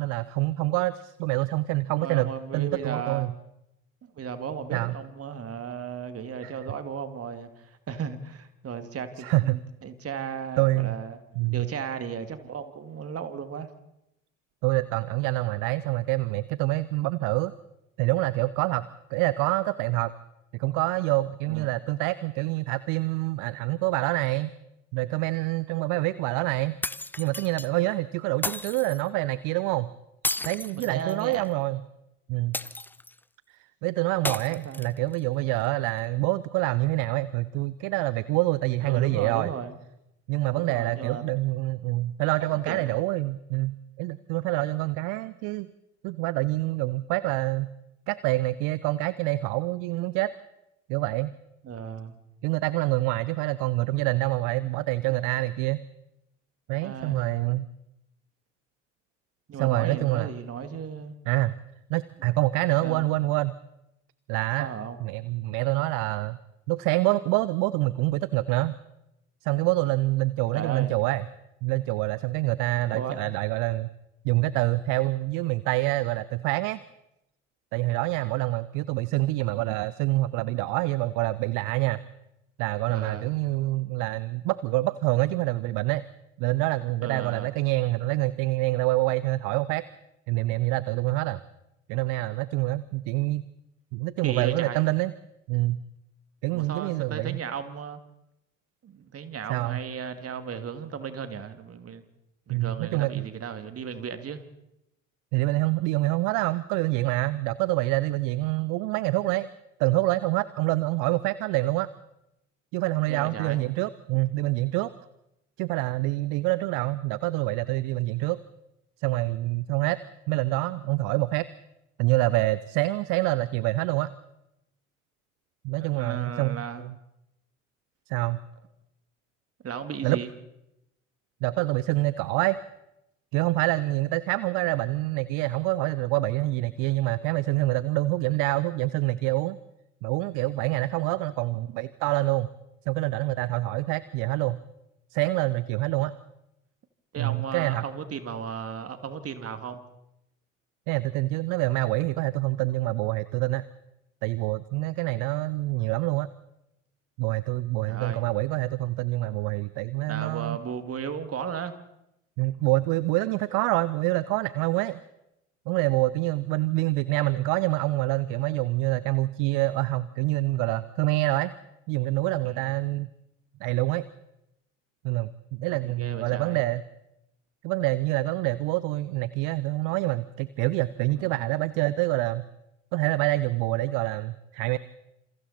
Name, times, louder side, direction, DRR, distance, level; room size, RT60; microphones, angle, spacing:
voice 1, 0.0-3.3 4.7-4.9 6.4-6.6 9.2-9.6 10.6-11.0 11.4-11.7 14.6-17.5 18.0-20.1 20.5-24.5 24.9-26.8 27.2-29.9 30.4-31.8 32.3-32.6 33.8-39.5 40.3-45.7 46.0-47.7 48.1-50.3 50.9-51.3 52.4-55.8 56.7-57.7 59.6-60.3 61.3-61.5 61.9-63.5 64.3-64.7 65.0-66.4 66.7-68.7 69.4-71.2 71.6-73.9 74.2-76.8 77.7-82.0 82.6-86.0 86.4-89.8 90.3-91.4 91.9-93.4 93.9-95.1 95.5-95.8 96.4-97.4 99.5-99.8 102.5-103.3 105.3-109.5 109.8-111.9 112.7-114.9 115.6-118.4 119.0-120.0 120.3-121.5 122.0-124.1 125.6-126.9 128.1-128.4 130.0-130.2 131.4-132.6 133.3-139.6 140.0-142.5 142.9-144.6 145.1-146.1 147.2-147.8 150.9-153.6 154.2-156.3 157.2-160.6 162.4-165.0 165.7-171.5 171.9-173.1 173.6-174.0 175.0-176.8 177.6-182.4 182.9-184.8, right 19 dB, 55° right, 18 dB, 0.8 m, -26 dB
voice 2, 2.0-3.3 4.0-11.2 11.5-13.7 21.5-21.7 30.7-31.4 34.5-34.9 38.8-39.8 40.6-41.3 42.4-43.0 51.6-52.2 56.8-57.3 59.5-61.2 62.2-62.3 62.8-63.1 64.6-65.0 70.5-70.9 72.9-73.3 82.9-83.3 87.0-87.5 94.2-94.8 96.5-98.0 98.8-102.0 102.5-104.4 113.1-113.6 125.8-126.9 129.6-130.3 146.0-146.1 147.1-149.8 157.9-158.3 160.1-161.8 172.4-172.7 175.7-176.6 181.2-181.6, right 7 dB, 40° right, 10 dB, 2.5 m, -35 dB
sound 1, 26.8-27.7 28.4-29.0 30.2-31.5 32.5-33.2 34.2-35.2, left 2 dB, 5° left, 0.7 m, -33 dB
28.0 x 28.0 x 4.3 m, 0.85 s
figure-of-eight pair, 55°, 37 cm